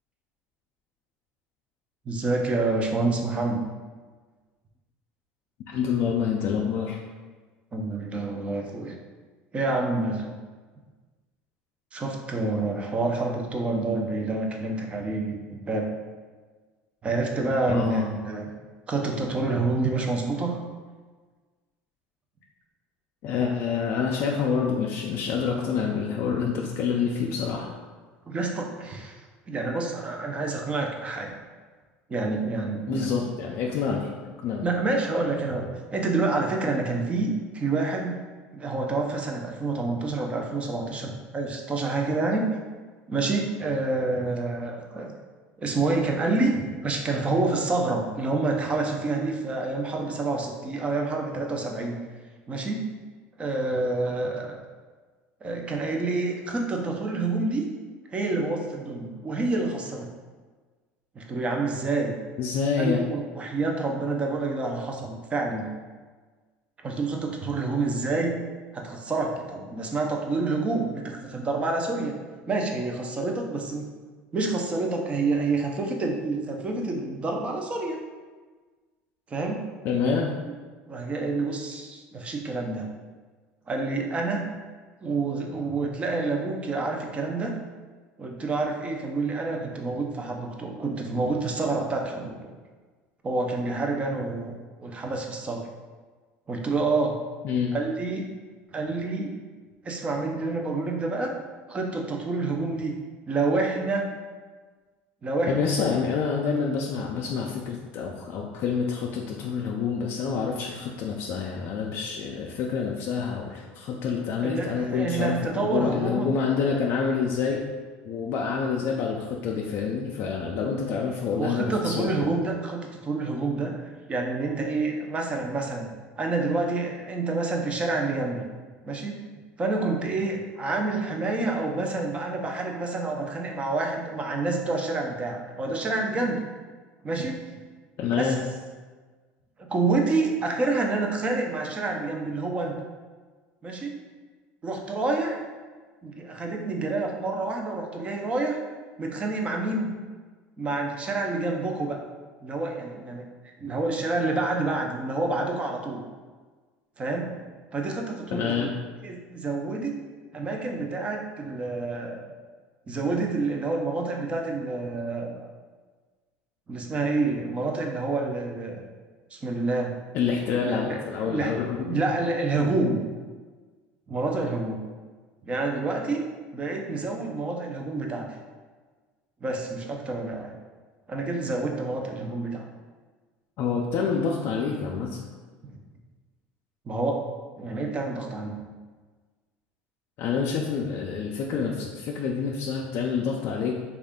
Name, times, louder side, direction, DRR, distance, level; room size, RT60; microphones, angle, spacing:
voice 1, 2.1-3.6 7.7-8.9 9.5-10.3 11.9-15.9 17.0-18.5 18.9-20.6 28.3-29.1 29.5-31.3 32.1-33.3 34.6-38.2 38.5-42.5 43.1-45.1 45.6-52.0 52.5-52.8 53.4-54.5 55.4-57.7 58.1-60.1 61.2-62.1 62.8-65.7 66.8-68.3 68.7-72.2 72.5-73.9 74.3-78.0 79.3-79.6 79.9-80.2 80.9-82.9 83.7-84.4 85.0-87.5 88.2-92.3 93.2-95.7 96.5-97.2 97.7-98.3 98.7-99.3 99.8-101.3 101.7-102.9 103.3-104.0 105.2-105.8 114.4-116.3 121.4-123.8 124.1-125.9 126.2-128.4 128.8-129.2 129.6-136.4 137.0-137.6 138.1-138.3 139.6-142.8 143.6-144.0 144.6-145.4 146.0-148.6 149.0-149.9 150.6-152.0 152.4-153.2 153.6-156.0 157.0-157.4 157.7-158.7 159.0-160.0 160.3-162.2 162.9-165.5 166.7-168.8 169.3-170.0 170.6-171.0 171.3-171.5 171.8-173.0 174.1-174.8 175.4-176.2 176.5-178.3 179.4-180.5 181.1-182.7 185.6-185.7 186.9-187.2 187.6-188.5, right 3 dB, 25° right, 1 dB, 0.5 m, -28 dB
voice 2, 5.7-7.0 17.7-18.0 23.2-27.7 32.9-34.6 62.4-63.0 79.8-80.3 97.4-97.7 105.5-117.6 118.1-122.3 138.0-138.4 158.3-158.7 170.1-172.0 183.6-185.2 190.2-193.7, left 6 dB, 55° left, -1 dB, 0.4 m, -27 dB
3.5 x 2.4 x 3.5 m, 1.4 s
supercardioid pair, 120°, 5 cm